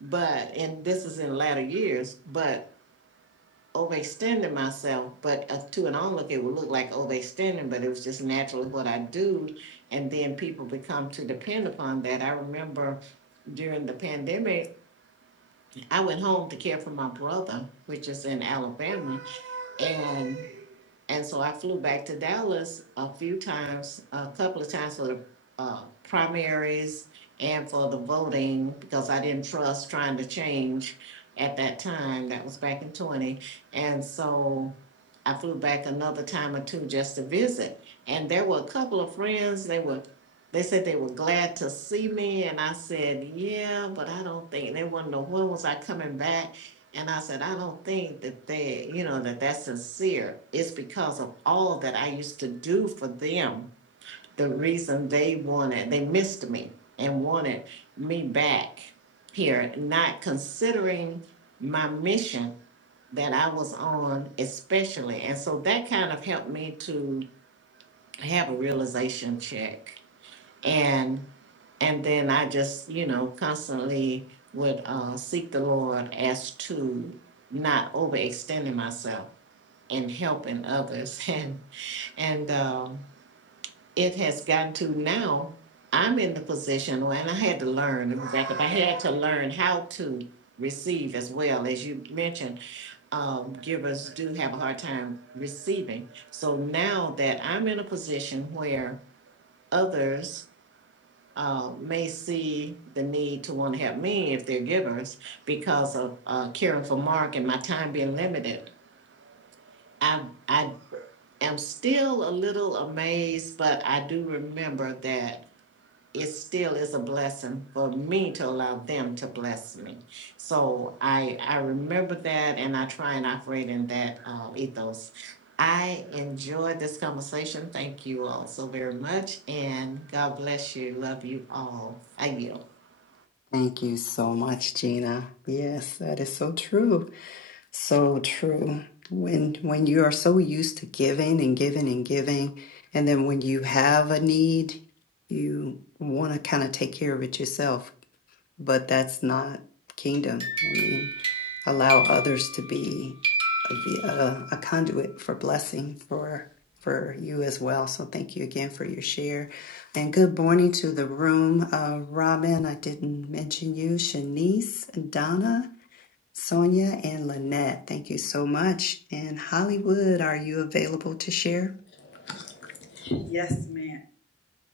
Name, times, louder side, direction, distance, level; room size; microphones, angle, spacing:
voice 1, 0.0-2.6 3.7-13.1 13.4-14.7 15.7-20.7 21.1-25.2 25.6-34.7 35.2-40.0 40.5-53.7 54.0-56.7 57.0-58.9 59.3-61.2 61.6-62.5 63.1-67.3 68.2-74.2 74.5-77.2 77.5-79.3 79.9-83.2 83.6-85.5 85.9-90.2 90.6-99.0 99.7-100.4 101.4-108.7 109.2-111.1 111.4-115.4 116.1-132.6, right 3 dB, 90° right, 0.6 m, -28 dB
voice 2, 133.5-138.8 139.1-142.7 142.9-144.8 145.3-147.8 148.6-149.6 150.0-151.1 151.6-153.1 153.7-156.4 156.9-165.7 166.4-171.7, left 5 dB, 50° left, 0.4 m, -26 dB
sound 1, 150.1-152.9 153.2-154.5, right 1 dB, 30° right, 0.8 m, -28 dB
voice 3, 171.9-174.0, left 2 dB, 80° left, 0.8 m, -33 dB
3.7 x 2.7 x 4.7 m
head